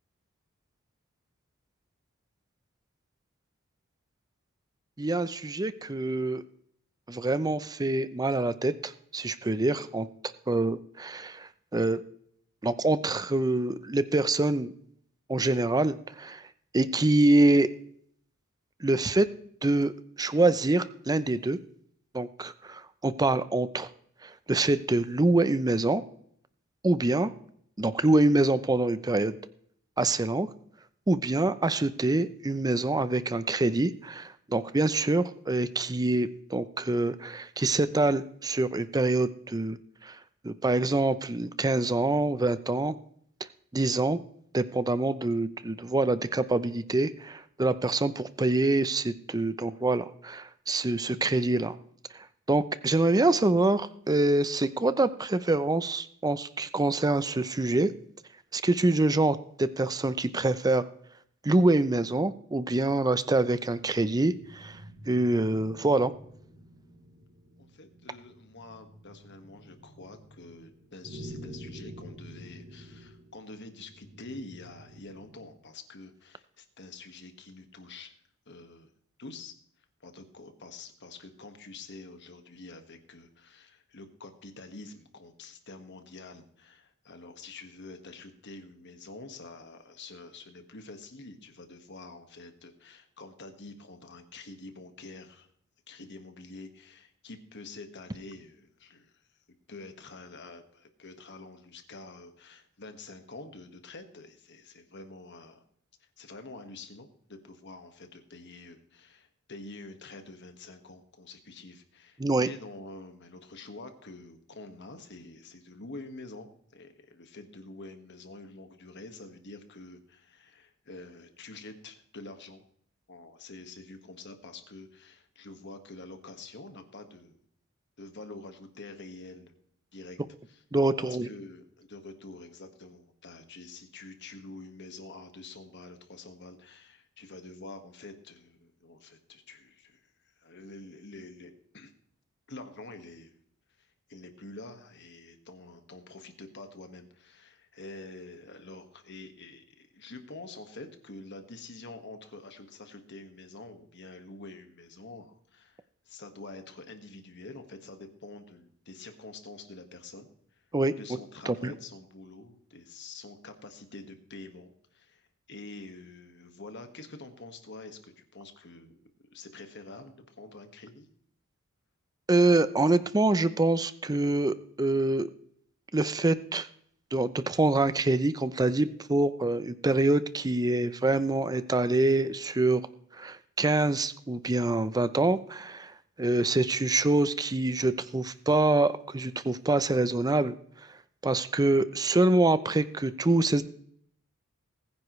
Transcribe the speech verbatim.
Il y a un sujet que vraiment fait mal à la tête, si je peux dire, entre, euh, euh, donc entre euh, les personnes en général, et qui est le fait de choisir l'un des deux. Donc, on parle entre le fait de louer une maison ou bien, donc louer une maison pendant une période assez longue, ou bien acheter une maison avec un crédit, donc bien sûr, euh, qui est donc euh, qui s'étale sur une période de, de, par exemple, quinze ans, vingt ans, dix ans, dépendamment de, de- de, voilà, des capacités de la personne pour payer cette, euh, donc voilà, ce, ce crédit-là. Donc, j'aimerais bien savoir, euh, c'est quoi ta préférence en ce qui concerne ce sujet? Est-ce que tu es du genre des personnes qui préfèrent louer une maison ou bien l'acheter avec un crédit? Et euh, voilà. En fait, euh, moi, personnellement, je crois que d'un- c'est un sujet qu'on devait, qu'on devait discuter il y a, il y a longtemps parce que c'est un sujet qui nous touche euh, tous. Parce, parce- parce que, comme tu sais, aujourd'hui, avec euh, le capitalisme comme système mondial, alors si tu veux t'acheter une maison, ça, ce, ce n'est plus facile et tu vas devoir, en fait, comme tu as dit, prendre un crédit bancaire, un crédit immobilier qui peut s'étaler, euh, je- peut être, à- à- peut être allant jusqu'à euh, vingt-cinq ans de, de traite. Et c'est, c'est vraiment, euh, c'est vraiment hallucinant de pouvoir, en fait, payer, euh, payer une traite de vingt-cinq ans consécutive. Mais, Oui, dans, euh, mais l'autre choix que qu'on a, c'est, c'est de louer une maison. Et le fait de louer une maison une longue durée, ça veut dire que euh, tu jettes de l'argent. Bon, C'est, c'est vu comme ça parce que je vois que la location n'a pas de, de valeur ajoutée réelle, directe. de retour, Parce oui. que de retour, exactement. T'as- tu, si tu, tu loues une maison à deux cents balles, trois cents balles, tu vas devoir, en fait, euh, en fait, tu, tu- les- les- les- l'argent, il est, il n'est plus là et t'en, t'en profites pas toi-même. Et alors, et, et je pense en fait que la décision entre ach- s'acheter une maison ou bien louer une maison, ça doit être individuel. En fait, ça dépend de- des circonstances de la personne, Oui, de oui, son tout à fait. travail, de son boulot, de son capacité de paiement. Et euh, voilà, qu'est-ce que tu en penses, toi? Est-ce que tu penses que c'est préférable de prendre un crédit? Euh, honnêtement, je pense que euh, le fait de, de prendre un crédit, comme tu as dit, pour euh, une période qui est vraiment étalée sur quinze ou bien vingt ans, euh, c'est une chose qui je trouve pas, que je trouve pas assez raisonnable parce que seulement après que tous ces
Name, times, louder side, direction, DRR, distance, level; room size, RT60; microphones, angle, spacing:
voice 1, 5.0-6.4 7.1-10.1 10.5-12.0 12.6-14.7 15.3-16.5 16.7-17.7 18.8-19.3 19.6-19.9 20.2-21.6 22.1-23.9 24.2-26.0 26.8-27.3 27.8-29.3 30.0-30.5 31.1-40.2 40.4-42.9 43.7-44.2 44.5-51.8 52.1-57.9 58.5-60.8 61.4-64.8 65.1-66.1 112.2-112.5 130.7-131.3 160.7-160.9 161.5-161.7 172.3-175.3 175.9-176.7 177.1-182.8 183.2-185.9 186.2-190.6 191.2-193.6, right 2 dB, 20° right, 14 dB, 0.6 m, -25 dB
sound 1, 63.5-75.6, equal, 50° right, 3.6 m, -49 dB
voice 2, 67.6-78.1 78.5-78.9 79.2-79.6 80.0-95.5 95.9-99.1 99.7-105.6 106.0-122.6 123.1-127.4 128.0-129.5 129.9-130.2 130.5-130.6 131.0-140.1 140.4-141.9 142.5-143.3 143.8-160.6 161.0-169.0 169.3-171.1, left 3 dB, 55° left, 6 dB, 1.7 m, -47 dB
20.0 x 9.9 x 3.2 m, 0.65 s
head